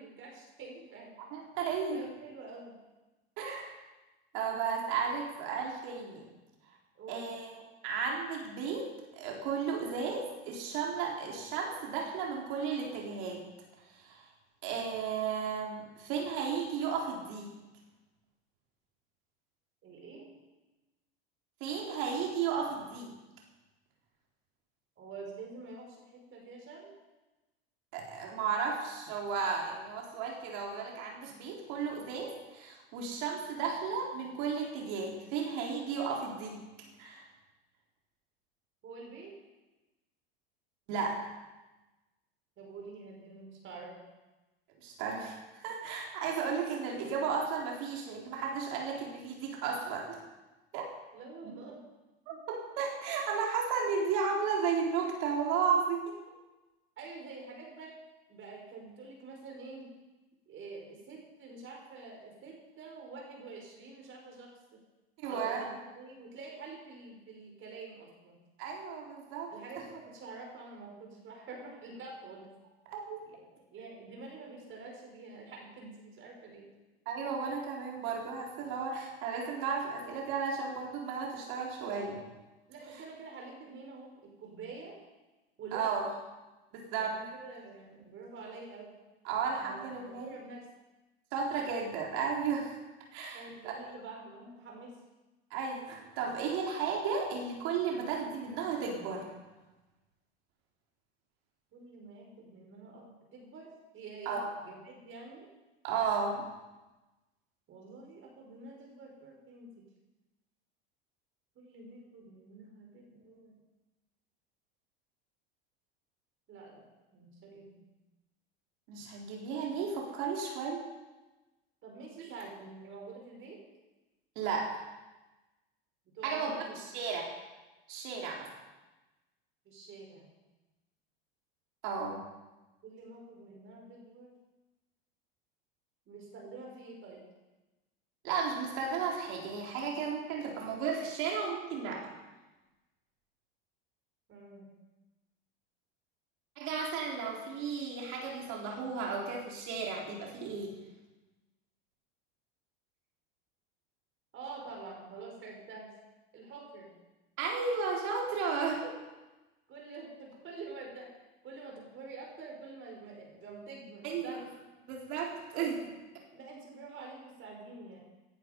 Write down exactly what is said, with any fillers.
أيوة. حلو قوي. طب أسألك سؤال تاني. قولي. آه عندك بيت كله ازاز، الشمس الشمس داخله من كل الاتجاهات، آه فين هيجي يقف الديك؟ الايه؟ فين هيجي يقف الديك؟ هو لازم ما يقفش في حته فيها شمس؟ آه معرفش، هو يعني هو السؤال كده، هو بيقولك عندك بيت كله ازاز والشمس داخله من كل اتجاه، فين هيجي يقف الديك؟ هو البيت؟ لا. طب قولي هنا لان مش عارفه. مش تعرف. عايزه اقولك ان الاجابه اصلا مفيش، لان محدش قالك ان في ديك اصلا. لا والله. انا حاسه ان دي عامله زي النكته والله العظيم. ايوه زي حاجات طيب. بقى كانت بتقولك مثلا ايه، إيه، ست مش عارفة ستة وواحد وعشرين مش عارفة شخص ايوه. حوالين ايه، وتلاقي الحل في ال... في الكلام اصلا. ايوه بالظبط. الحاجات دي ما كنتش اعرفها، ما كنتش بعرف احلها خالص. يعني دماغي ما بيشتغلش فيها الحاجات دي، مش عارفة ليه. ايوه وانا كمان برضو حاسه اللي هو احنا لازم نعرف الاسئله دي علشان برضو دماغنا تشتغل شويه. لا بس انا كده حليت اتنين اهو، الكوباية والوقت. اه يعني بالظبط. انا كده يعني برافو عليا قوي. اه الحمد انا لله. فخورة بنفسي. شاطره جدا ايوه. طيب قولي اللي بعده، انا متحمسة. ايوه. طب ايه الحاجه اللي كل ما تاخدي منها تكبر؟ كل ما ياخد منها أك... تكبر. هي اه. ايه، جماد يعني؟ اه. والله اخد منها تكبر تروح تنزل. كل ما اخد منها تكبر. لا لا، مش هجيبها. مش هتجيبيها ليه؟ فكري شويه. طب ماشي ساعديني، هي موجودة في البيت؟ لا. حاجه بتقعدي موجوده في فين؟ الشارع. الشارع مثلا. في الشارع. اه. كل ما اخد منها تكبر. بنستخدمها في ايه طيب؟ لا مش بنستخدمها في حاجه، هي حاجه كده ممكن تبقى موجوده في الشارع وممكن لا. مم. حاجة مثلا لو في حاجة بيصلحوها أو كده في الشارع بيبقى فيه إيه؟ اه طبعا خلاص عرفتها. الحفرة. أيوة شاطرة. كل كل ما ت... كل ما تحفري اكتر كل ما الم- لو تكبر صح. أيوة بالظبط. لا انت برافو عليكي، بتساعديني يعني.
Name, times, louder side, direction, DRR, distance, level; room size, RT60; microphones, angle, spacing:
voice 1, 0.0-1.2 1.9-2.8 7.0-7.3 19.8-20.4 25.0-26.9 33.6-33.8 36.8-36.9 38.8-39.3 42.6-44.0 51.1-51.8 52.3-52.6 53.8-54.1 57.0-58.0 58.3-59.9 60.5-64.8 65.2-68.4 69.5-72.5 73.3-76.7 81.8-82.2 82.7-85.0 85.6-86.0 86.9-88.9 89.6-90.7 93.3-95.0 97.9-98.1 101.7-105.5 107.7-109.9 111.6-113.5 116.5-116.9 117.1-117.8 121.8-123.6 126.1-126.8 129.7-130.3 132.8-134.3 136.1-137.3 144.3-144.7 154.3-155.9 156.3-156.9 158.7-158.9 159.7-164.5 165.5-165.7 166.3-168.0, right 4 dB, 40° right, 0 dB, 5.6 m, -47 dB
voice 2, 1.3-2.1 3.4-3.7 4.3-6.2 7.1-7.6 7.8-8.9 9.2-13.4 14.0-14.2 14.6-17.5 21.6-23.1 27.9-36.6 37.0-37.3 40.9-41.2 44.8-50.2 50.7-50.9 52.5-56.2 65.2-65.7 68.6-69.5 72.9-73.2 77.1-82.2 85.7-86.1 86.7-87.2 89.3-90.4 91.3-92.7 93.1-93.7 95.5-99.3 104.3-104.5 105.8-106.4 118.9-120.8 122.2-122.3 124.4-124.8 126.2-127.3 127.9-128.5 131.8-132.2 138.2-142.1 146.6-150.7 157.4-158.8 164.0-164.4 164.9-165.7, right 5 dB, 60° right, -1 dB, 3.9 m, -34 dB
17.5 x 11.0 x 5.4 m, 1.1 s
hypercardioid pair, 85°, 30 cm